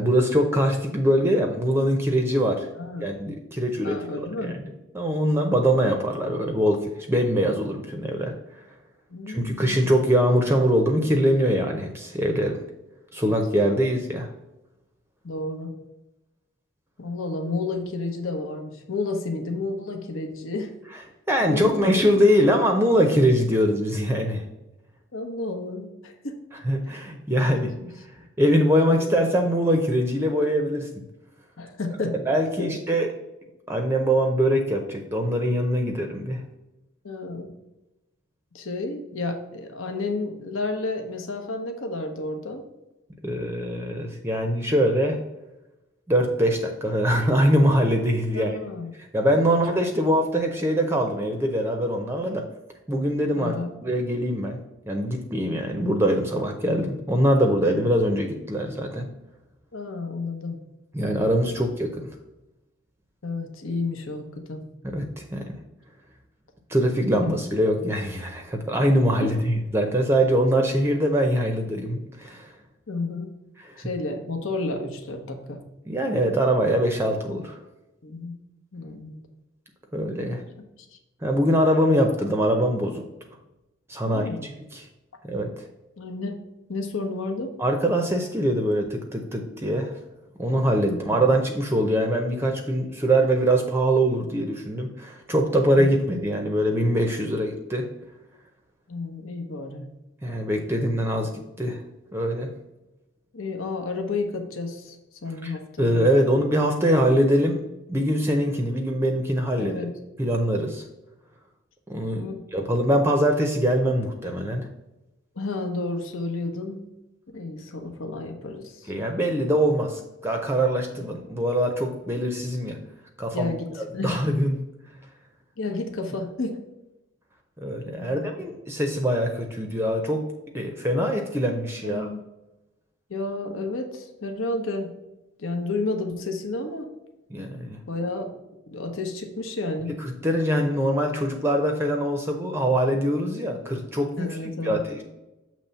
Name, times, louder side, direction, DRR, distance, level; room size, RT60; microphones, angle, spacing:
voice 1, 0.0-2.7 3.0-4.0 4.4-4.5 4.9-8.3 9.3-12.6 13.1-14.3 21.3-24.4 26.6-27.7 28.4-31.0 32.3-33.1 33.7-36.4 43.2-45.2 46.1-48.6 49.1-52.4 52.9-53.6 53.8-54.6 54.9-59.1 60.9-62.1 64.8-65.4 66.7-72.5 73.6-73.7 75.9-77.6 79.9-80.4 81.2-83.0 83.9-84.2 84.7-84.8 85.2-85.5 87.6-89.9 90.4-97.9 100.2-101.3 101.6-101.8 102.1-102.5 105.4-105.5 105.8-107.6 107.9-109.8 110.2-110.8 111.9-114.7 118.9-122.8 123.2-123.5 123.8-124.6 127.6-130.3 130.5-132.1 137.3-137.8 140.0-144.4 144.6-145.0, equal, 10° right, 3 dB, 0.6 m, -23 dB
voice 2, 2.7-3.0 3.8-4.6 9.1-9.8 15.2-15.7 17.0-20.7 21.4-21.9 22.4-22.5 25.1-26.4 27.3-27.9 31.6-32.2 32.6-32.8 37.0-37.5 38.5-42.6 48.3-48.9 49.5-49.6 53.4-53.7 55.7-55.9 59.7-60.6 63.2-64.6 67.1-67.3 69.2-69.4 72.9-73.3 73.8-75.6 78.0-78.4 78.7-79.2 80.9-81.0 84.0-84.5 86.0-86.4 86.7-87.5 90.8-91.2 95.7-95.9 98.9-99.9 103.3-105.0 105.2-105.9 109.6-109.9 112.1-112.4 115.3-116.8 117.3-118.9 121.0-121.1 123.3-124.2 125.6-126.6 127.8-128.3 131.8-132.3 133.1-134.9 135.4-136.9 137.9-138.3 138.7-139.9 144.2-144.8, left 3 dB, 75° left, 4 dB, 1.0 m, -31 dB
7.0 x 3.1 x 5.6 m, 0.97 s
head